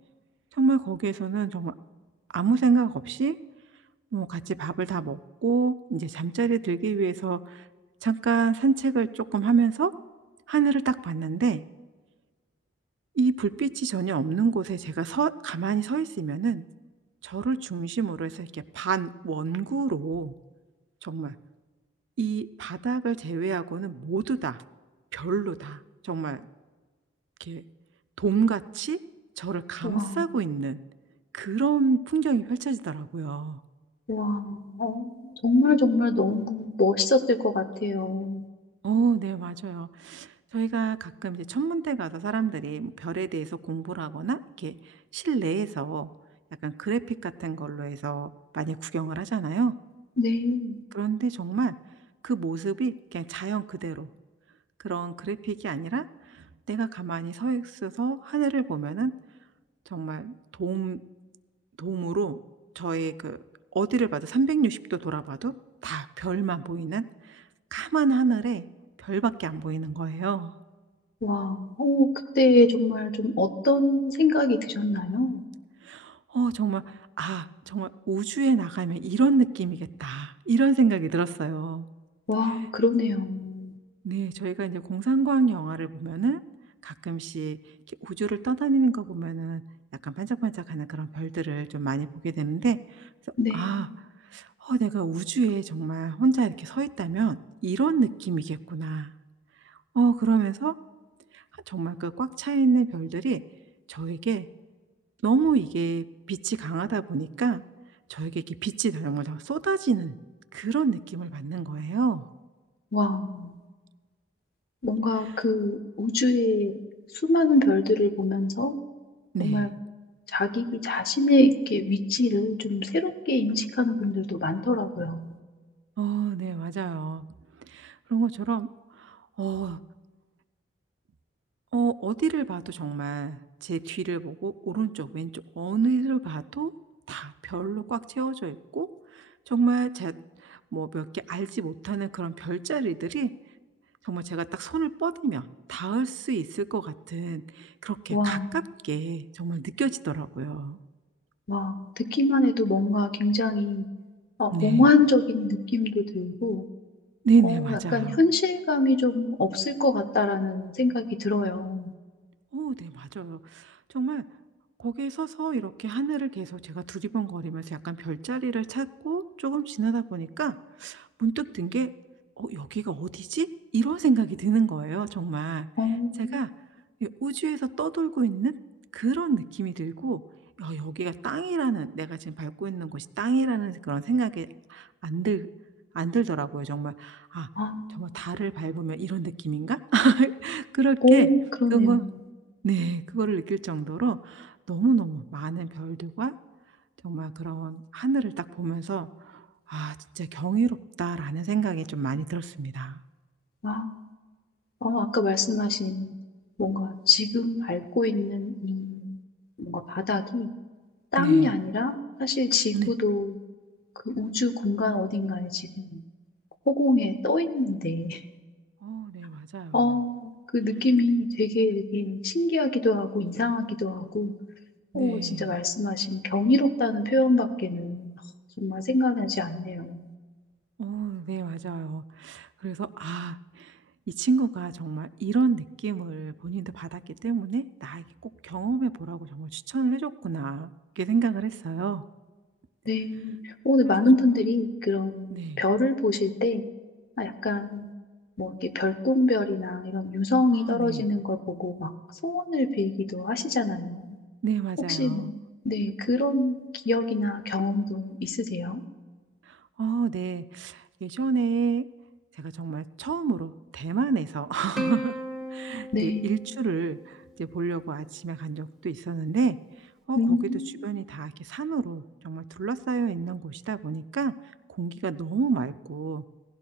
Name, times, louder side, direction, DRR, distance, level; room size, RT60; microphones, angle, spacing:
voice 1, 0.6-1.7 2.3-3.4 4.1-7.4 8.0-9.9 10.5-11.6 13.2-16.6 17.2-20.3 21.0-21.3 22.2-24.6 25.1-26.4 27.4-27.6 28.2-29.0 29.4-30.8 31.3-33.6 38.8-40.3 40.5-44.8 45.1-46.1 46.6-49.7 50.9-51.7 52.2-54.1 54.8-56.0 56.7-59.1 59.9-61.0 61.8-62.4 62.8-63.4 63.7-65.5 65.8-67.0 67.7-68.7 69.0-70.5 75.8-81.9 84.0-86.4 86.8-87.6 88.0-89.6 90.0-92.8 93.5-93.9 94.3-99.1 99.9-100.7 101.7-103.4 103.9-104.5 105.2-107.6 108.1-110.1 110.5-112.2 119.3-119.7 126.0-127.3 127.7-128.7 129.1-129.8 131.7-136.7 137.1-138.9 139.5-140.1 140.4-143.3 144.0-148.4 148.8-150.8 154.5-154.9 157.2-158.2 162.5-163.6 163.9-164.2 164.8-170.5 170.8-171.9 172.4-173.5 173.7-175.7 176.2-176.5 177.0-178.5 178.9-180.2 180.6-185.5 185.9-187.5 188.0-191.3 191.7-192.1 192.6-196.3 197.0-199.1 199.3-199.4 199.7-203.0 211.2-211.5 212.7-212.9 218.8-219.9 224.9-225.5 230.8-233.7 234.2-238.0 238.4-240.7 241.0-242.0 243.8-244.4 245.3-245.6 250.5-251.0 254.4-255.3 259.8-261.9 262.4-265.1 265.5-269.6 270.1-270.2 270.8-274.3 274.8-276.2, right 5 dB, 90° right, 15 dB, 0.4 m, -28 dB
voice 2, 29.8-30.4 34.1-38.4 50.2-50.8 71.2-72.1 72.3-75.4 82.3-83.7 93.4-93.9 112.9-113.5 114.8-116.8 117.2-118.7 119.4-119.7 120.3-125.4 148.1-148.6 151.5-153.9 154.4-156.6 157.4-161.9 175.8-176.4 187.6-188.2 191.0-192.1 203.6-204.0 204.8-206.2 206.6-209.2 209.6-210.5 211.1-213.4 214.0-216.0 216.7-218.2 219.7-224.3 224.9-228.2 228.6-230.1 242.9-243.4 243.6-246.6 247.2-247.9 248.4-251.9 252.2-254.2 254.9-255.3 255.6-258.8 265.9-266.5 270.2-270.9, left 2 dB, 50° left, 9 dB, 0.7 m, -25 dB
Plucked string instrument, 264.8-267.5, equal, ahead, 0.9 m, -36 dB
18.0 x 15.5 x 2.3 m, 1.3 s
head